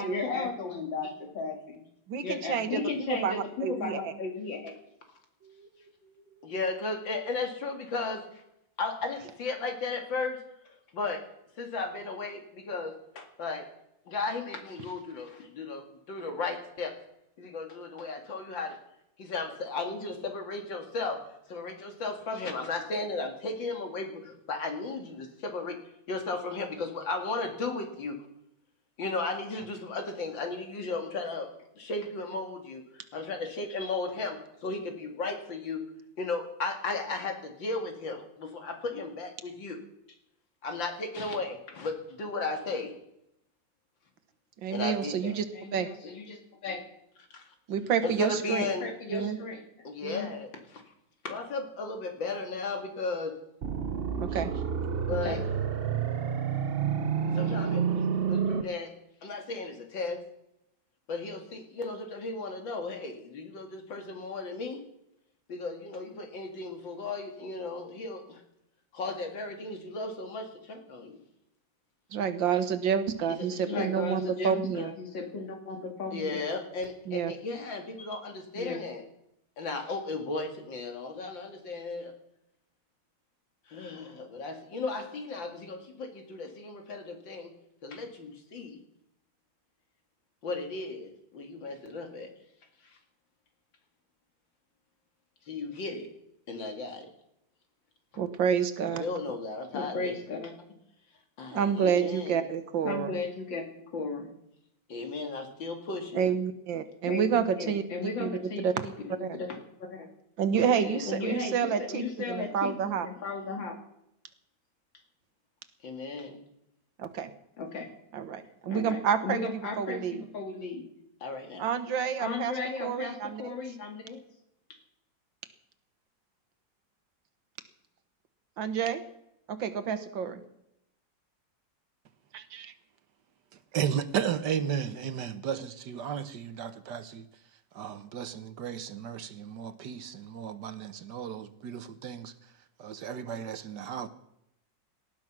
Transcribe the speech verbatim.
You're echoing, Doctor Patrick. We can change it, but people might have to react. Yeah, cause and, and that's true because I, I didn't see it like that at first, but since I've been away, because like God, He made me go through the through the through the right steps. He's gonna do it the way I told you how to. He said, I need you to separate yourself, separate yourself from him. I'm not saying that I'm taking him away from him, but I need you to separate yourself from him because what I want to do with you, you know, I need you to do some other things. I need to use you. I'm trying to shape you and mold you. I'm trying to shape and mold him so he can be right for you. You know, I, I, I have to deal with him before I put him back with you. I'm not taking him away, but do what I say. Amen. So you just go back. So you just go back. We pray for your strength. Pray for your strength. Yeah. Well, I feel a little bit better now because. Okay. Like, sometimes people look through that. I'm not saying it's a test, but he'll see, you know, sometimes he want to know, hey, do you love this person more than me? Because, you know, you put anything before God, you, you know, he'll cause that very thing that you love so much to turn on you. That's right. God is a jealous God. He said, put no one before him. He said, put no one before him. Yeah, and, yeah. And, yeah, and people don't understand yeah. that. And I hope it boy took me a long time to understand that. But I, you know, I see now because he's gonna keep putting you through that same repetitive thing to let you see what it is when you mess it up at. So you get it, and I got it. Well, praise God. I don't know, God. I'm well, praise God. I'm glad you got it, Cora. I'm glad you got it, Cora. Amen. I'm still pushing. Amen. And Amen. We're gonna continue. And we're gonna continue to keep you there. And you, hey, you sell, you sell that ticket and follow the house. Follow the house. Amen. Okay. Okay. All right. And we're gonna. I pray with you before we leave. Before we leave. All right. Now. Andre, I'm Pastor Corey. I'm next. Andre. Okay, go Pastor Corey. Amen. Amen. Amen. Blessings to you. Honor to you, Doctor Patsy. Um, blessing and grace and mercy and more peace and more abundance and all those beautiful things uh, to everybody that's in the house.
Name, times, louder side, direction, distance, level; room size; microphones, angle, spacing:
voice 1, 0.0-1.5 2.2-4.8 6.0-8.2 8.8-10.4 10.9-11.2 11.6-13.7 14.1-16.9 17.4-18.8 19.2-21.2 21.5-25.8 26.1-28.2 29.0-31.5 31.8-34.4 34.6-35.8 36.2-39.8 40.6-42.9 44.7-46.8 47.3-47.5 48.0-50.8 51.2-53.3 55.1-55.4 57.3-58.9 59.2-60.2 61.1-64.8 65.5-68.4 68.9-71.2 73.3-79.0 79.6-82.1 83.7-87.5 87.8-88.8 90.4-92.3 95.5-96.1 96.5-97.1 98.9-100.5 101.4-102.5 102.8-103.7 103.9-104.3 104.9-106.3 107.1-107.3 107.6-110.1 110.5-113.8 115.8-116.4 117.6-117.9 118.7-120.9 121.2-121.7 122.2-124.2, left 3 dB, 85° left, 3.0 m, -35 dB
voice 2, 2.1-4.1 5.4-5.7 44.6-45.5 45.7-45.9 47.7-48.7 49.1-49.4 54.2-54.5 72.1-74.9 77.1-77.3 98.2-99.0 101.5-103.2 106.1-108.9 109.2-109.4 110.4-113.1 117.0-117.3 118.1-119.4 119.8-120.2 121.6-123.6 128.6-129.0 129.5-130.4, right 7 dB, 85° right, 2.0 m, -29 dB
sound 1, 53.6-58.6, right 7 dB, 50° right, 0.7 m, -29 dB
voice 3, 132.3-132.7 133.7-137.2 137.7-142.3 142.8-144.1, right 8 dB, 65° right, 1.5 m, -34 dB
18.5 x 12.0 x 6.1 m
omnidirectional pair, 2.0 m